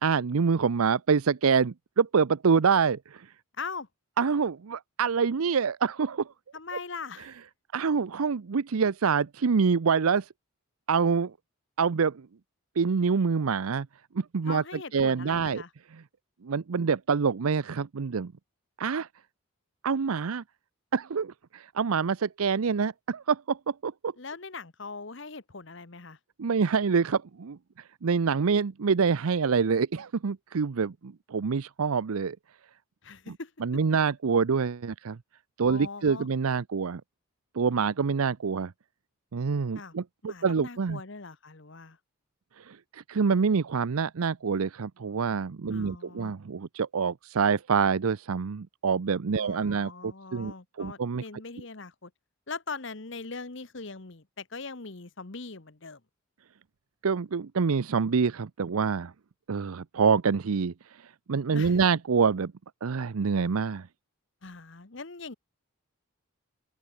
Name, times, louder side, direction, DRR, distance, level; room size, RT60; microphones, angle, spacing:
voice 1, 0.0-3.3 4.2-6.3 7.7-10.3 10.9-11.3 11.8-12.3 12.8-13.9 14.1-14.6 14.9-15.6 15.9-16.0 16.4-18.3 18.8-19.1 19.8-20.4 20.9-24.1 26.4-27.6 28.0-32.4 33.6-35.2 35.6-37.0 37.5-38.7 39.3-41.0 42.6-51.2 57.0-59.1 59.5-62.5 62.8-63.9, right 5 dB, 85° right, 0.6 m, -26 dB
voice 2, 3.6-3.9 6.5-7.3 14.5-15.7 24.2-26.2 33.0-33.5 35.7-36.3 39.7-39.9 40.2-42.0 45.7-46.3 49.4-52.1 52.5-56.0 61.5-61.8 64.4-65.3, left 4 dB, 55° left, 1.2 m, -41 dB
open air
head